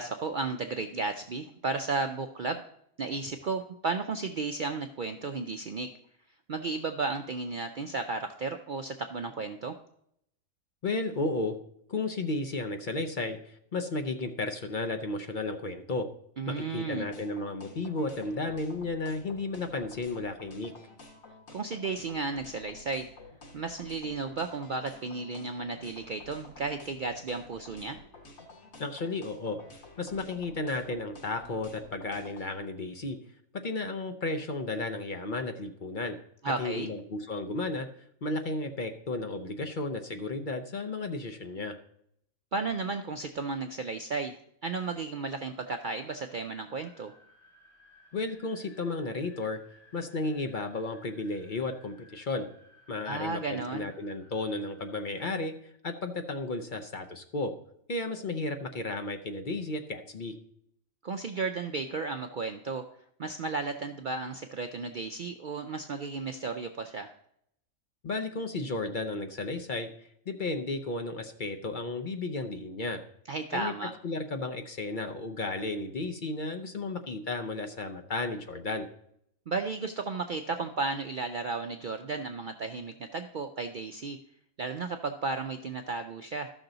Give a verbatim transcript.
Nabasa ko ang The Great Gatsby para sa book club, naisip ko, paano kung si Daisy ang nagkwento, hindi si Nick? Mag-iiba ba ang tingin natin sa karakter o sa takbo ng kwento? Well, oo. Kung si Daisy ang nagsalaysay, mas magiging personal at emosyonal ang kwento. Makikita Hmm, natin ang mga motibo at damdamin niya na hindi man napansin mula kay Nick. kung si Daisy nga ang nagsalaysay, mas nililinaw ba kung bakit pinili niyang manatili kay Tom kahit kay Gatsby ang puso niya? Actually, oo. Mas makikita natin ang takot at pag-aalinlangan ni Daisy, pati na ang presyong dala ng yaman at lipunan. At hindi Okay. lang puso ang gumana, malaking epekto ng obligasyon at seguridad sa mga desisyon niya. Paano naman kung si Tom ang nagsalaysay? Ano magiging malaking pagkakaiba sa tema ng kwento? Well, kung si Tom ang narrator, mas nangingibabaw ang pribilehiyo at kompetisyon. Maaaring Ah, mapansin ganon. natin ang tono ng pagmamayari at pagtatanggol sa status quo. Kaya mas mahirap makiramay kina Daisy at Gatsby. Kung si Jordan Baker ang magkwento, mas malalatand ba ang sekreto ni Daisy o mas magiging misteryo pa siya? Bali kung si Jordan ang nagsalaysay, depende kung anong aspeto ang bibigyang diin niya. Ay, Eh may tama. particular ka bang eksena o ugali ni Daisy na gusto mong makita mula sa mata ni Jordan? Bali, gusto kong makita kung paano ilalarawan ni Jordan ang mga tahimik na tagpo kay Daisy, lalo na kapag parang may tinatago siya.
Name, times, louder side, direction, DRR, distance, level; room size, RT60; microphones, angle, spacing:
voice 1, 0.0-2.6 3.0-5.9 6.5-9.8 16.4-17.1 21.5-23.1 23.5-28.0 36.4-36.9 42.5-47.1 53.1-53.9 61.0-62.8 63.2-67.1 73.3-73.9 79.5-84.2 84.6-86.5, right 4 dB, 60° right, 6 dB, 0.5 m, -34 dB
voice 2, 10.8-11.5 11.9-16.1 16.5-20.7 28.8-29.6 30.0-33.2 33.5-36.2 36.6-37.9 38.2-41.8 48.1-49.6 49.9-52.5 52.9-55.5 55.8-57.5 57.9-60.3 68.0-73.0 73.5-78.9, left 2 dB, 45° left, 5 dB, 0.7 m, -33 dB
sound 1, 17.1-32.6, left 2 dB, 90° left, 2.0 m, -51 dB
sound 2, 45.1-55.4, left 2 dB, 10° right, 3.9 m, -60 dB
13.0 x 6.2 x 3.9 m, 0.72 s
omnidirectional pair, 1.4 m